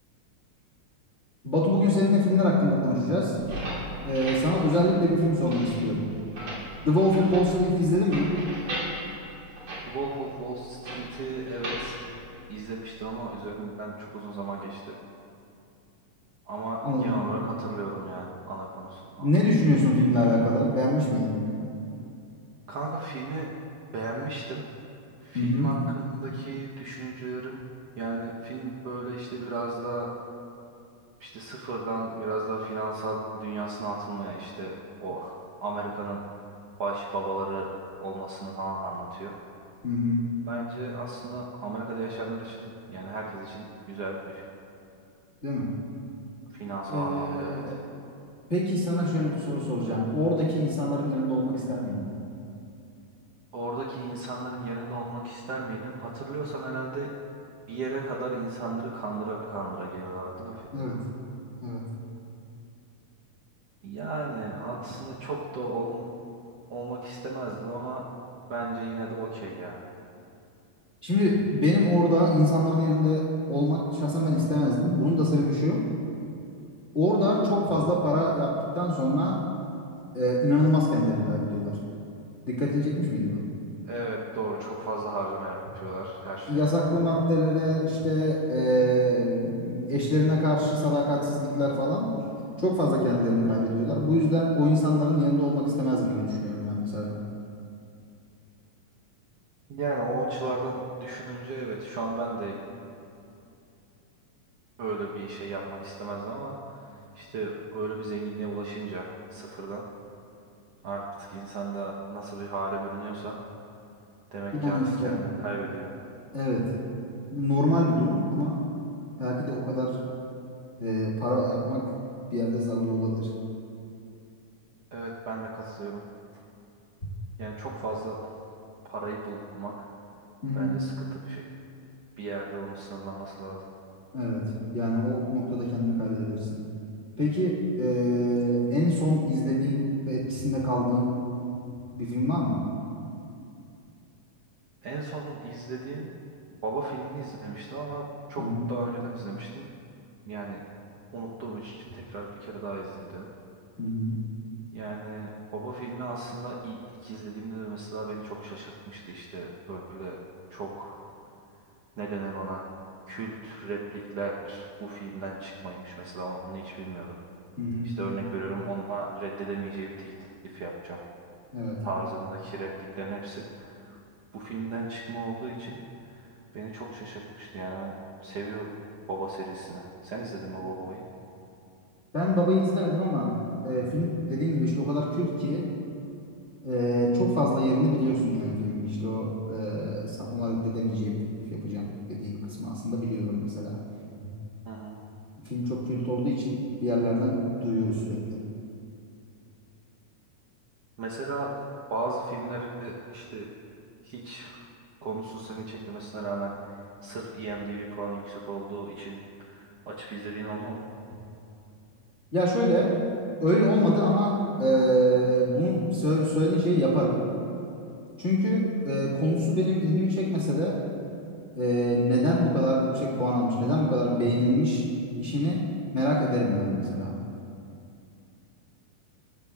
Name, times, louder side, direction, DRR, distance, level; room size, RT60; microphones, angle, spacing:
voice 1, 1.4-3.4 4.0-6.0 6.8-8.3 16.8-17.2 19.2-21.4 25.3-25.7 39.8-40.3 45.4-45.7 46.9-47.8 48.5-52.0 60.7-61.0 61.6-61.8 71.0-75.8 76.9-79.4 80.1-81.8 82.5-83.4 86.5-92.1 92.6-97.2 114.5-115.2 116.3-116.7 117.3-118.6 119.2-120.0 120.8-121.8 122.3-123.3 127.0-127.1 130.4-130.7 134.1-136.6 137.2-141.1 141.9-142.6 148.4-148.7 153.8-154.1 167.6-167.9 171.5-171.8 182.1-183.3 183.6-185.7 186.6-191.2 191.5-193.8 194.2-194.3 195.4-198.4 212.3-212.9 213.4-217.2 218.2-220.8 221.5-224.8 225.2-225.6 225.9-227.1, left 1 dB, 30° left, -4 dB, 1.2 m, -25 dB
sound 1, 3.3-13.0, right 1 dB, 50° right, 3.8 m, -38 dB
voice 2, 7.2-7.6 9.8-12.0 12.5-15.0 16.4-19.3 22.7-23.5 23.9-24.6 25.2-27.6 28.0-30.2 31.2-36.4 36.8-37.7 38.0-39.3 40.5-44.4 46.5-47.8 53.5-57.1 57.7-61.0 63.8-66.1 66.7-68.1 68.5-69.8 83.8-86.7 99.7-102.6 104.8-109.8 110.8-113.4 114.3-115.9 124.9-126.0 127.4-128.3 128.9-129.7 130.5-131.5 132.2-133.7 144.8-146.1 146.6-149.7 150.3-150.6 151.1-153.3 154.7-160.2 160.5-161.0 162.0-162.6 163.1-167.2 167.8-171.0 171.8-174.0 174.3-178.0 178.2-178.7 179.1-181.0 194.6-195.0 201.0-201.6 201.9-203.5 204.0-204.7 205.0-210.8, right 3 dB, 70° right, -3 dB, 1.6 m, -35 dB
20.5 x 14.0 x 2.3 m, 2.6 s
omnidirectional pair, 3.8 m